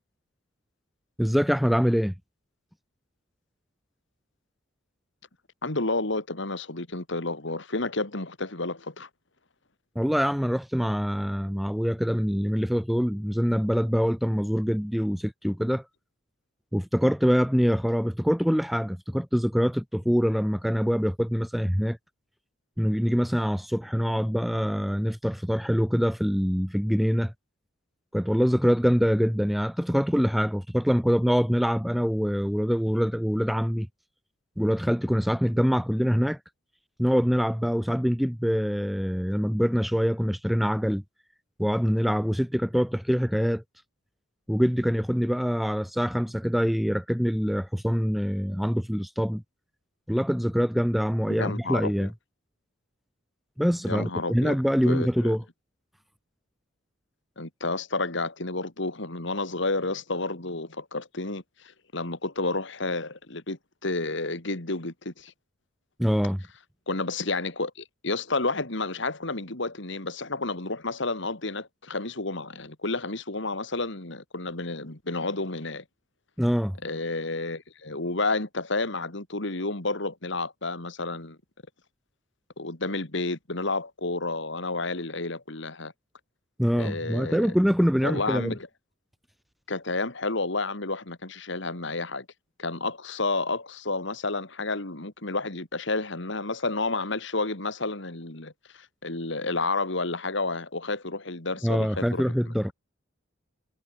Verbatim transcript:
ازيك يا احمد؟ عامل ايه؟ الحمد لله، والله تمام يا صديقي. انت ايه الاخبار؟ فينك يا ابني؟ مختفي بقالك فتره. والله يا عم انا رحت مع مع ابويا كده من اليومين اللي فاتوا دول، نزلنا البلد بقى، قلت اما ازور جدي وستي وكده. وافتكرت بقى يا ابني يا خرابي، افتكرت كل حاجه، افتكرت ذكريات الطفوله لما كان ابويا بياخدني مثلا هناك. نيجي نيجي مثلا على الصبح نقعد بقى نفطر فطار حلو كده في ال... في الجنينه. كانت والله ذكريات جامده جدا يعني، حتى افتكرت كل حاجه، وافتكرت لما كنا بنقعد نلعب انا وولاد وولاد وولاد عمي وولاد خالتي، كنا ساعات نتجمع كلنا هناك نقعد نلعب بقى. وساعات بنجيب آه، لما كبرنا شوية كنا اشترينا عجل وقعدنا نلعب، وستي كانت تقعد تحكي لي حكايات. وجدي كان ياخدني بقى على الساعة خمسة كده يركبني الحصان آه، عنده في الاسطبل. والله كانت ذكريات جامدة يا عم، يا وأيام أحلى نهار ابيض! أيام. بس يا فكنت نهار هناك ابيض! بقى اليومين اللي فاتوا دول. انت يا اسطى رجعتني برضو من وانا صغير يا اسطى، برضو فكرتني لما كنت بروح آه، لبيت آه، جدي وجدتي. اه. كنا بس يعني كو... يا اسطى الواحد ما مش عارف كنا بنجيب وقت منين، بس احنا كنا بنروح مثلا نقضي هناك خميس وجمعه، يعني كل خميس وجمعه مثلا كنا بن... بنقعدهم هناك. اه. اه... وبقى انت فاهم، قاعدين طول اليوم بره بنلعب بقى مثلا قدام البيت، بنلعب كورة أنا وعيال العيلة كلها. اه، ما تقريبا آه كلنا كنا بنعمل والله يا كده عم، برضه. ك- كانت أيام حلوة والله يا عم. الواحد ما كانش شايل هم أي حاجة. كان أقصى أقصى مثلا حاجة ممكن الواحد يبقى شايل همها، مثلا إن هو ما عملش واجب مثلا ال- ال- العربي ولا حاجة، وه- وخايف يروح الدرس ولا اه، خايف خايف يروح يروح الدرس.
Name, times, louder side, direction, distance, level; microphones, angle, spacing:
voice 1, 1.2-2.1 10.0-15.8 16.7-22.0 22.8-27.3 28.1-33.9 34.6-36.4 37.0-41.0 41.6-43.6 44.5-49.4 50.1-52.1 53.6-55.4 66.0-66.4 76.4-76.8 86.6-88.5 101.6-102.7, equal, ahead, 0.4 m, -24 dB
voice 2, 5.6-9.1 51.4-52.1 53.9-54.6 54.9-55.4 57.4-65.3 66.9-75.8 76.8-81.4 82.6-85.9 86.8-87.5 88.0-88.7 89.7-92.3 92.6-102.7, left 3 dB, 65° left, 3.0 m, -31 dB
head